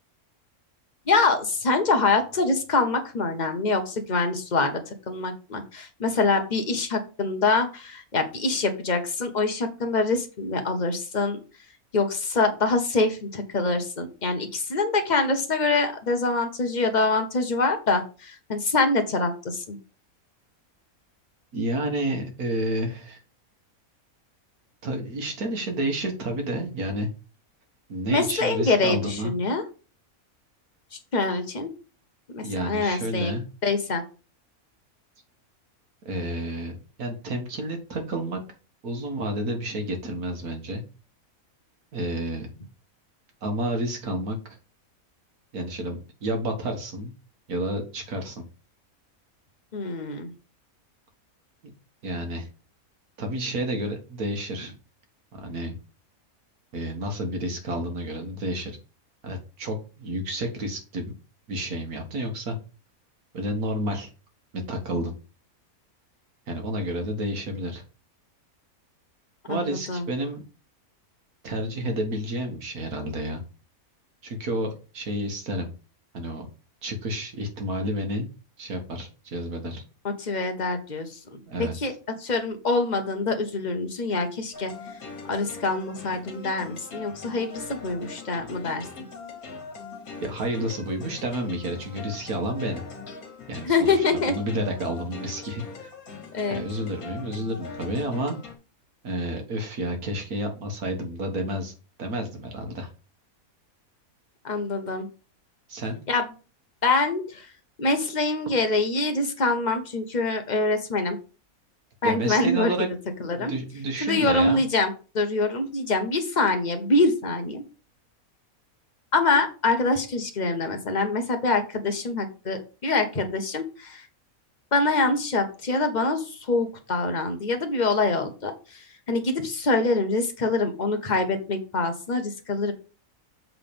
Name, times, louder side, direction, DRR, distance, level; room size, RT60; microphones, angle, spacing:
voice 1, 1.1-11.4 11.9-19.8 28.1-29.6 31.1-31.7 32.3-33.3 33.6-34.0 49.7-50.3 69.5-70.1 80.0-81.9 82.2-84.7 85.3-88.9 93.6-94.3 96.3-96.6 104.4-105.1 106.1-106.3 106.8-107.5 107.8-111.2 112.0-112.8 113.2-113.5 114.0-117.6 119.1-124.1 124.7-132.7, left 3 dB, 35° left, 6 dB, 1.1 m, -25 dB
voice 2, 21.5-23.2 24.8-27.1 27.9-29.3 32.4-33.4 36.1-38.4 38.8-40.8 41.9-42.5 43.4-44.4 45.5-47.1 47.5-48.4 52.0-52.5 53.2-54.7 55.3-55.8 56.7-58.7 59.2-61.1 61.5-62.6 63.3-64.1 64.5-65.2 66.5-67.8 69.5-70.4 71.4-73.4 74.2-75.7 76.1-76.5 76.8-78.3 78.6-79.8 81.5-81.7 90.2-92.8 93.5-95.9 96.5-98.4 99.0-101.7 102.0-102.9 105.7-106.0 112.0-112.9 113.4-114.6, right 1 dB, 80° right, 4 dB, 2.0 m, -30 dB
sound 1, 84.5-98.5, left 4 dB, 75° left, 2.0 m, -41 dB
7.7 x 3.8 x 5.2 m, 0.34 s
omnidirectional pair, 1.5 m